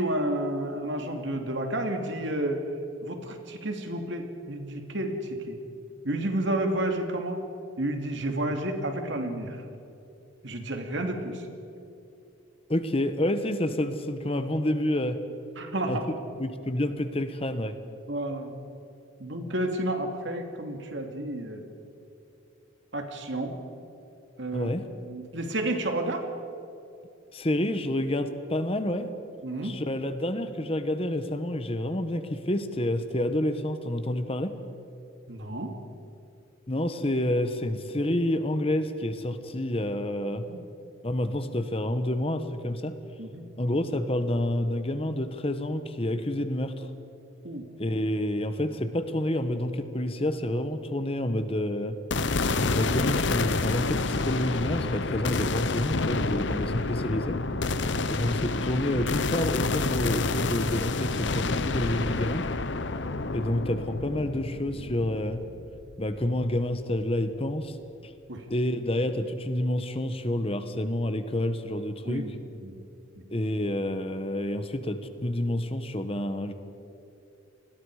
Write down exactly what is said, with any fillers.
un, l'agent de, de la gare, il dit euh, votre ticket s'il vous plaît. Il dit quel ticket? Il lui dit vous avez voyagé comment? Il lui dit j'ai voyagé avec la lumière. Je ne dirais rien de plus. Ok, ouais, si, ça sonne, sonne comme un bon début. Euh, un truc où tu peux bien te péter le crâne, ouais. Voilà. Donc, euh, sinon, après, comme tu as dit, euh, action. Euh, ouais. Les séries, tu regardes? Séries, je regarde pas mal, ouais. Mm-hmm. Je, la dernière que j'ai regardée récemment et que j'ai vraiment bien kiffé, c'était, c'était Adolescence. T'en as entendu parler? Non. Non, c'est, c'est une série anglaise qui est sortie. Euh, ah, maintenant, ça doit faire un ou deux mois, un truc comme ça. Mm-hmm. En gros, ça parle d'un, d'un gamin de treize ans qui est accusé de meurtre. Et en fait, c'est pas tourné en mode enquête policière, c'est vraiment tourné en mode. Euh, enquête psychologique, c'est pas très bien, il est pas connu, en fait, de spécialisé. Et donc, c'est tourné d'une part de l'enquête psychologique du gamin. Et donc, tu apprends pas mal de choses sur euh, bah, comment un gamin à cet âge-là il pense. Oui. Et derrière, tu as toute une dimension sur le harcèlement à l'école, ce genre de trucs. Et, euh, et ensuite, tu as toute une dimension sur. Ben,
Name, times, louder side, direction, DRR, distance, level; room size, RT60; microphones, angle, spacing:
voice 1, 0.0-2.6 3.0-5.6 6.0-7.4 7.8-9.6 10.4-11.4 15.6-16.1 18.1-18.5 19.2-21.7 22.9-23.5 24.4-24.7 25.0-26.2 29.4-29.8 35.3-35.8 40.5-40.6 43.2-43.4 47.4-47.7 57.9-58.1 63.2-63.3 68.3-68.4 72.0-72.3 72.6-72.8, right 1 dB, 60° right, 4 dB, 2.7 m, -31 dB
voice 2, 12.7-15.2 15.9-17.8 24.5-24.8 27.3-29.1 29.6-34.5 36.7-40.5 41.0-42.9 43.6-46.9 47.8-52.0 52.7-57.4 58.1-62.4 63.3-65.4 66.0-67.8 68.0-68.1 68.5-72.3 73.3-76.5, left 1 dB, 30° left, 9 dB, 1.1 m, -29 dB
sound 1, 52.1-66.4, left 3 dB, 60° left, 0.9 m, -28 dB
29.0 x 21.0 x 4.9 m, 2.8 s
head